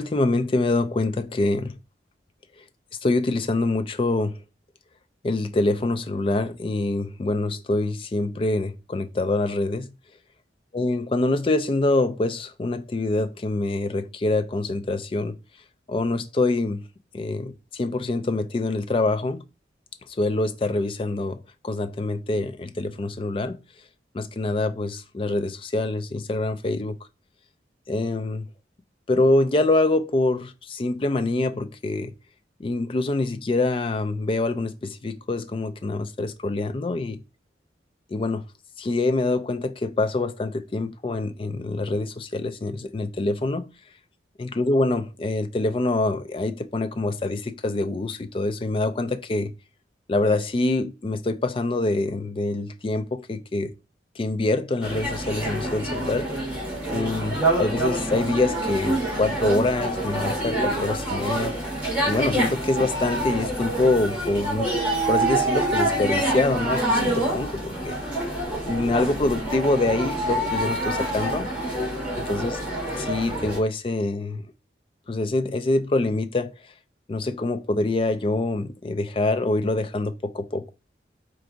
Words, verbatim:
Últimamente me he dado cuenta que estoy utilizando mucho el teléfono celular y bueno, estoy siempre conectado a las redes. Eh, cuando no estoy haciendo pues una actividad que me requiera concentración o no estoy eh, cien por ciento metido en el trabajo, suelo estar revisando constantemente el teléfono celular, más que nada pues las redes sociales, Instagram, Facebook. Em, pero ya lo hago por simple manía, porque incluso ni siquiera veo algo en específico, es como que nada más estar scrolleando y y bueno, sí me he dado cuenta que paso bastante tiempo en en las redes sociales, en el ce en el teléfono. Incluso, bueno, el teléfono ahí te pone como estadísticas de uso y todo eso, y me he dado cuenta que la verdad sí me estoy pasando de del tiempo que que que invierto en las redes sociales en uso del celular. Y hay veces hay días que cuatro horas, o hasta cuatro horas y media. Y bueno, siento que es bastante y es tiempo por no por así decirlo, pues desperdiciado, ¿no? Hasta cierto punto, porque, mm, algo productivo de ahí creo que yo no estoy sacando. Entonces, sí tengo ese, pues ese ese problemita. No sé cómo podría yo, eh, dejar o irlo dejando poco a poco.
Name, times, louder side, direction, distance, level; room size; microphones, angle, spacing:
voice 1, 0.0-1.7 3.0-4.4 5.2-9.9 10.7-15.4 15.9-16.8 17.1-19.4 20.1-23.6 24.1-27.0 27.9-28.5 29.1-32.1 32.6-37.2 38.1-38.5 38.8-43.7 44.4-49.5 50.1-53.7 54.2-56.3 56.9-61.5 62.1-64.7 65.1-68.0 68.6-71.5 72.2-72.6 73.0-74.4 75.1-76.5 77.1-80.7, left 2 dB, 30° left, 0.3 m, -25 dB
sound 1, 54.8-73.6, right 1 dB, 5° right, 1.6 m, -26 dB
4.4 x 2.6 x 3.8 m
head